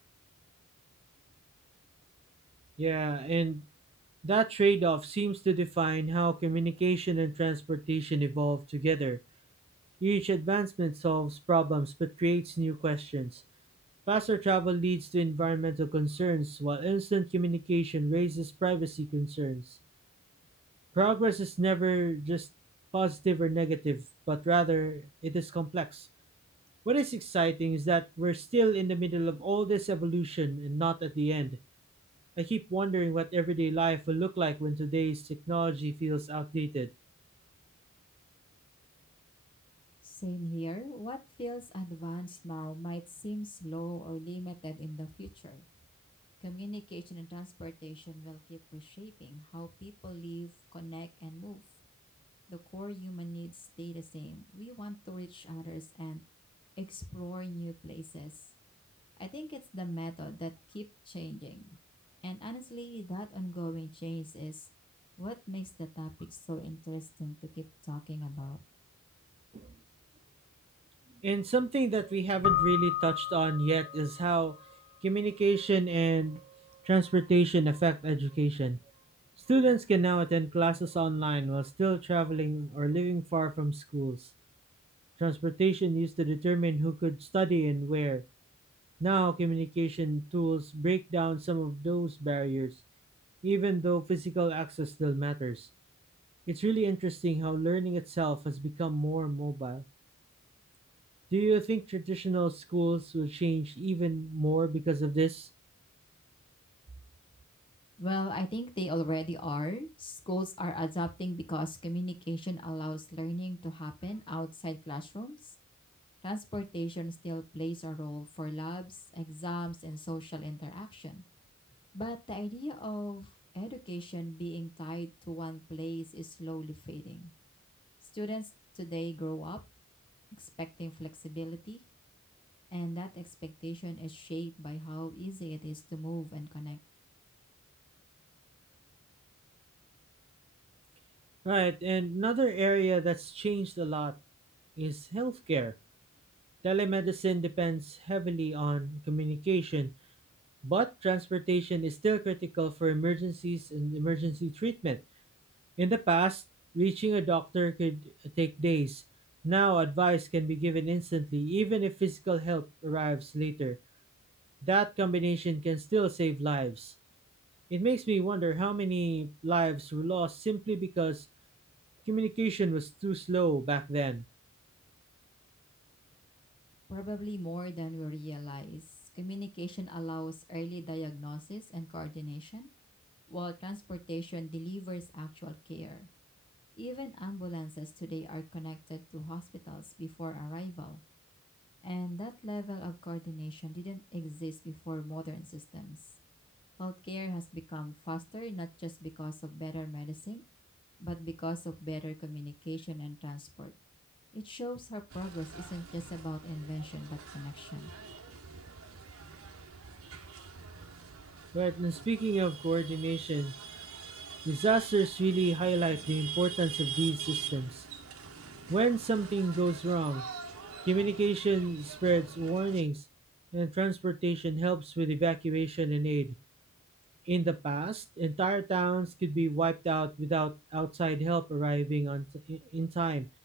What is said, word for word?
Yeah, and that trade off seems to define how communication and transportation evolve together. Each advancement solves problems but creates new questions. Faster travel leads to environmental concerns, while instant communication raises privacy concerns. Progress is never just positive or negative, but rather it is complex. What is exciting is that we're still in the middle of all this evolution and not at the end. I keep wondering what everyday life will look like when today's technology feels outdated. Same here. What feels advanced now might seem slow or limited in the future. Communication and transportation will keep reshaping how people live, connect, and move. The core human needs stay the same. We want to reach others and explore new places. I think it's the method that keep changing. And honestly, that ongoing change is what makes the topic so interesting to keep talking about. And something that we haven't really touched on yet is how communication and transportation affect education. Students can now attend classes online while still traveling or living far from schools. Transportation used to determine who could study and where. Now, communication tools break down some of those barriers, even though physical access still matters. It's really interesting how learning itself has become more mobile. Do you think traditional schools will change even more because of this? Well, I think they already are. Schools are adapting because communication allows learning to happen outside classrooms. Transportation still plays a role for labs, exams, and social interaction. But the idea of education being tied to one place is slowly fading. Students today grow up expecting flexibility, and that expectation is shaped by how easy it is to move and connect. Right, and another area that's changed a lot is healthcare. Telemedicine depends heavily on communication, but transportation is still critical for emergencies and emergency treatment. In the past, reaching a doctor could take days. Now, advice can be given instantly, even if physical help arrives later. That combination can still save lives. It makes me wonder how many lives were lost simply because communication was too slow back then. Probably more than we realize. Communication allows early diagnosis and coordination, while transportation delivers actual care. Even ambulances today are connected to hospitals before arrival, and that level of coordination didn't exist before modern systems. Healthcare has become faster not just because of better medicine, but because of better communication and transport. It shows how progress isn't just about invention but connection. Right, and speaking of coordination, disasters really highlight the importance of these systems. When something goes wrong, communication spreads warnings and transportation helps with evacuation and aid. In the past, entire towns could be wiped out without outside help arriving on t- in time.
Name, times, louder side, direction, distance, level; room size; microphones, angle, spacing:
voice 1, 2.8-3.6 4.2-9.2 10.0-13.4 14.1-19.6 20.9-22.5 22.9-24.0 24.3-26.1 26.9-31.5 32.4-36.9 71.2-74.6 75.0-76.6 76.8-78.8 79.5-84.3 85.2-88.2 89.0-92.7 93.4-95.7 96.5-99.8 101.3-105.5 141.4-144.1 144.8-145.7 146.6-149.9 150.6-155.0 155.8-156.4 156.7-158.0 158.4-159.0 159.4-163.8 164.6-166.9 167.7-171.2 172.1-174.2 211.5-213.5 214.5-217.8 218.7-220.2 220.8-223.0 223.5-226.3 227.3-233.3, right 3 dB, 30° right, 0.4 m, -29 dB
voice 2, 40.0-45.6 46.4-51.6 52.5-56.2 56.8-58.3 59.2-61.7 62.2-64.6 65.2-68.6 108.0-115.4 116.2-121.2 121.9-127.3 128.1-128.4 128.7-129.6 130.4-131.8 132.7-136.8 176.9-178.8 179.1-182.7 183.3-186.1 186.8-191.0 191.8-196.0 196.8-200.4 201.0-203.7 204.3-207.9, equal, 25° left, 0.9 m, -39 dB
Keyboard (musical), 72.4-74.2, left 14 dB, 45° left, 0.5 m, -31 dB
sound 1, 205.1-222.8, right 7 dB, 75° right, 0.9 m, -44 dB
8.1 x 3.0 x 3.9 m
head